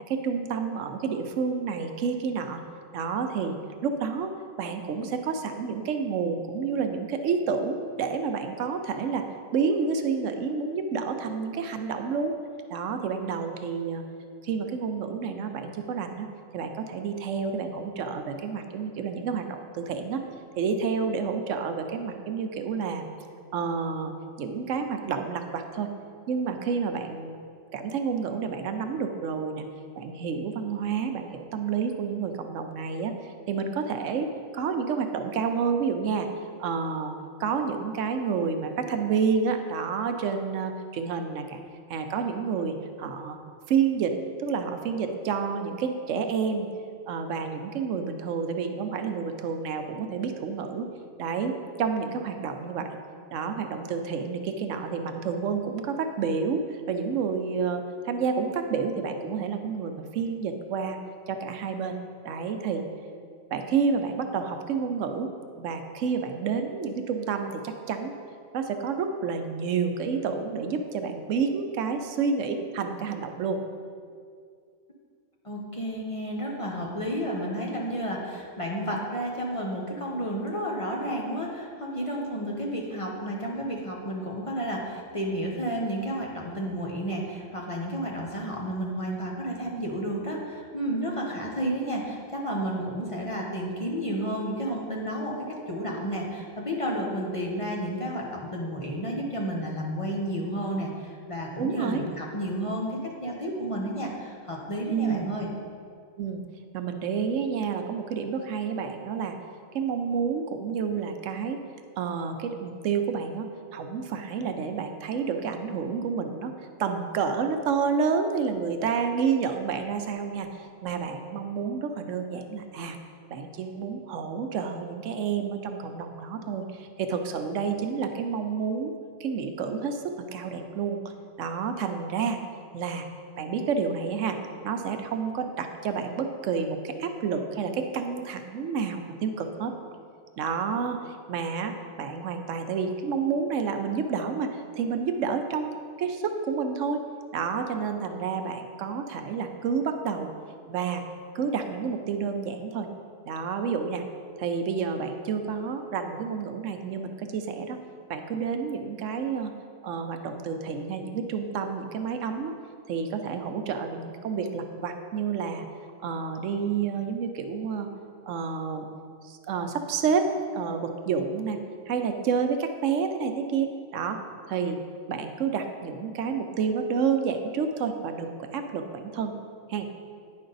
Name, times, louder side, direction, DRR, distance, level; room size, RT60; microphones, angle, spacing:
voice 1, 0.1-2.6 2.9-3.6 3.8-4.3 4.6-9.3 9.5-12.3 12.7-14.0 14.4-16.3 16.5-20.3 20.6-23.0 23.5-24.1 24.4-25.9 26.3-27.4 27.7-29.7 30.0-36.3 36.6-37.1 37.4-41.6 41.9-43.4 43.7-46.7 47.1-50.9 51.2-53.0 53.3-61.0 61.3-62.0 62.2-62.8 63.5-65.3 65.6-68.1 68.5-73.6 101.6-102.0 104.9-105.2 106.2-106.4 106.7-109.4 109.7-111.6 112.0-116.5 116.8-123.0 123.3-128.9 129.2-131.0 131.4-132.4 132.7-133.1 133.4-134.4 134.6-139.7 140.4-147.0 147.3-150.3 150.7-151.0 151.3-152.9 153.3-154.0 154.4-157.8 158.1-159.5 159.8-162.5 162.9-165.7 166.0-167.9 168.3-168.9 169.2-171.6 171.9-174.2 174.5-174.8 175.1-179.3 179.7-179.9, right 6 dB, 85° right, 6 dB, 1.0 m, -29 dB
voice 2, 75.4-105.5, equal, 30° left, -2 dB, 0.8 m, -31 dB
9.5 x 5.4 x 3.9 m, 2.2 s
omnidirectional pair, 1.3 m